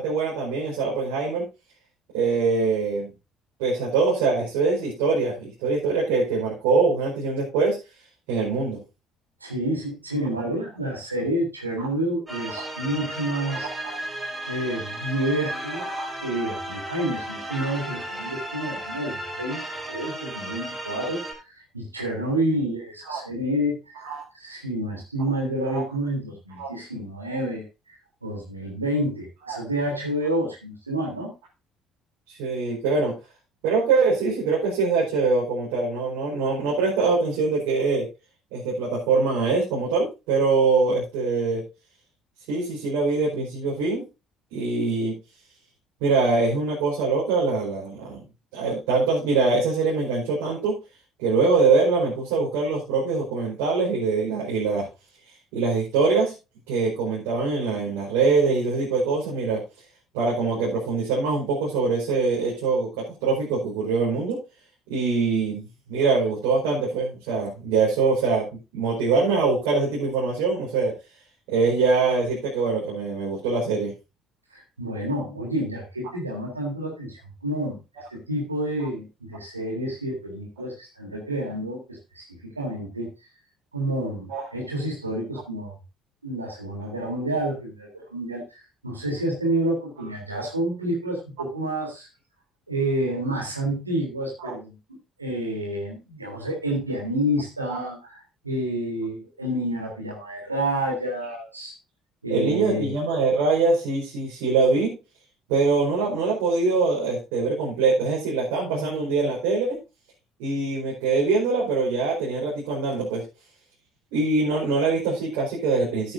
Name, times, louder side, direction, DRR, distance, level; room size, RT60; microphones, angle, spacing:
voice 1, 0.0-1.4 2.1-3.1 3.6-7.8 8.3-8.8 13.5-14.0 15.9-16.1 23.1-23.2 24.0-24.2 25.7-25.8 26.6-26.7 29.5-29.6 32.3-33.1 33.6-38.0 38.5-41.6 42.5-44.0 44.5-45.2 46.0-48.2 48.5-50.8 51.2-54.9 55.5-56.3 56.7-59.6 60.1-64.4 64.9-70.9 71.5-73.9 78.8-78.9 84.3-84.5 94.4-94.5 102.3-105.0 105.5-109.8 110.4-113.2 114.1-116.1, right 4 dB, 65° right, -4 dB, 4.8 m, -23 dB
voice 2, 9.4-13.7 14.5-15.9 16.2-19.6 19.9-21.2 21.5-31.3 74.5-77.8 78.1-83.1 83.7-85.7 86.2-92.1 92.7-94.7 95.2-98.2 98.4-101.7 102.2-102.9, right 1 dB, 90° right, 0 dB, 3.4 m, -29 dB
sound 1, 12.3-21.3, right 1 dB, 15° right, 4.2 m, -34 dB
14.5 x 9.3 x 2.7 m, 0.28 s
figure-of-eight pair, 55°, 0 cm